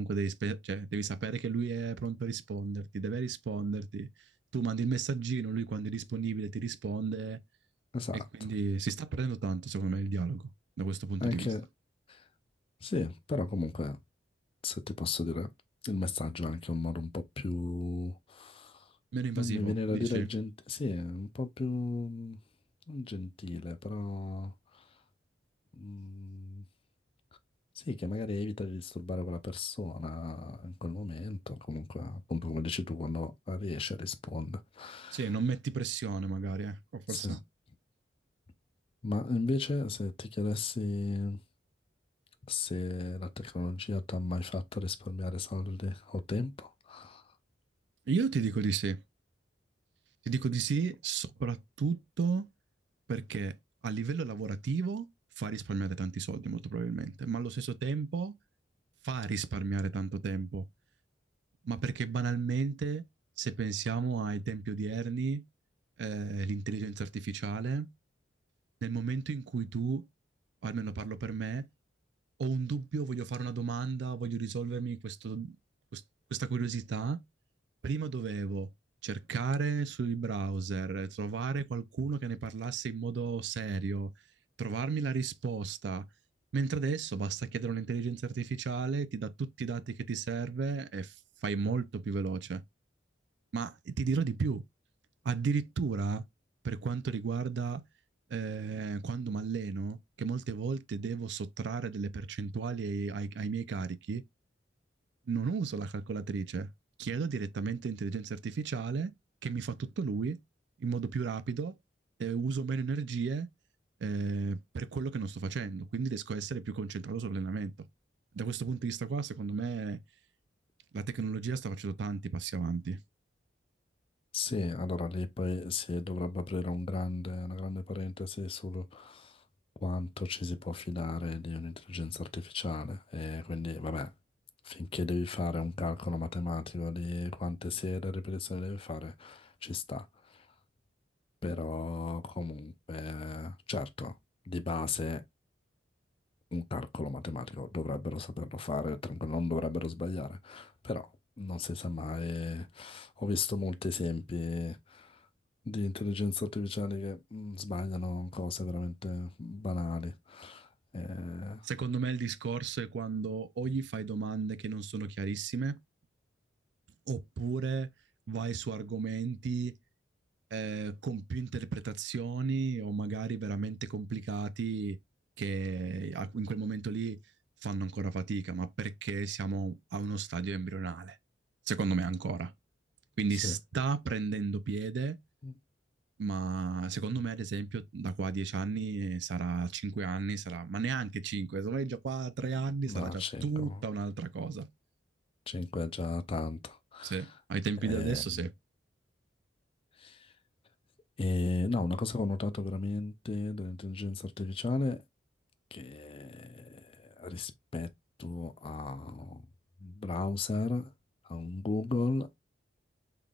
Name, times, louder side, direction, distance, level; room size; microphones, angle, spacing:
voice 1, 0.0-4.1 4.5-7.4 8.4-10.5 10.8-11.5 19.1-20.3 35.1-37.4 48.1-49.0 50.3-52.5 53.1-53.6 53.8-55.1 55.4-58.3 59.0-60.7 61.6-63.0 63.4-65.4 66.0-67.9 68.8-70.1 70.6-71.7 72.4-75.6 75.9-76.0 76.3-77.2 77.8-78.7 79.0-84.1 84.6-86.0 86.5-91.1 91.4-92.6 93.5-94.6 95.2-96.2 96.6-97.8 98.3-104.2 105.3-106.7 107.0-109.1 109.4-110.4 110.8-111.8 112.2-113.5 114.0-117.7 118.3-120.0 120.9-123.0 161.6-165.8 167.1-167.9 168.3-169.7 170.5-175.0 175.4-177.2 177.6-181.2 181.7-182.5 183.2-185.2 186.2-194.7 197.0-198.5, right 5 dB, 65° right, 0.4 m, -34 dB
voice 2, 7.9-8.2 11.2-11.7 12.1-12.2 12.8-14.0 14.6-15.5 15.8-18.9 19.3-22.4 22.9-24.9 25.7-26.6 27.8-35.3 37.1-37.4 39.0-41.4 42.5-47.2 124.3-129.4 129.8-134.1 134.6-140.5 141.4-144.2 144.5-145.2 146.5-151.1 151.4-155.3 155.7-161.7 183.4-183.5 185.4-185.5 192.6-193.8 195.5-197.3 197.8-198.4 200.0-200.3 201.2-205.0 205.7-207.9 208.2-209.5 209.8-210.9 211.2-212.3, left 3 dB, 30° left, 0.3 m, -35 dB
3.8 x 3.4 x 2.3 m
head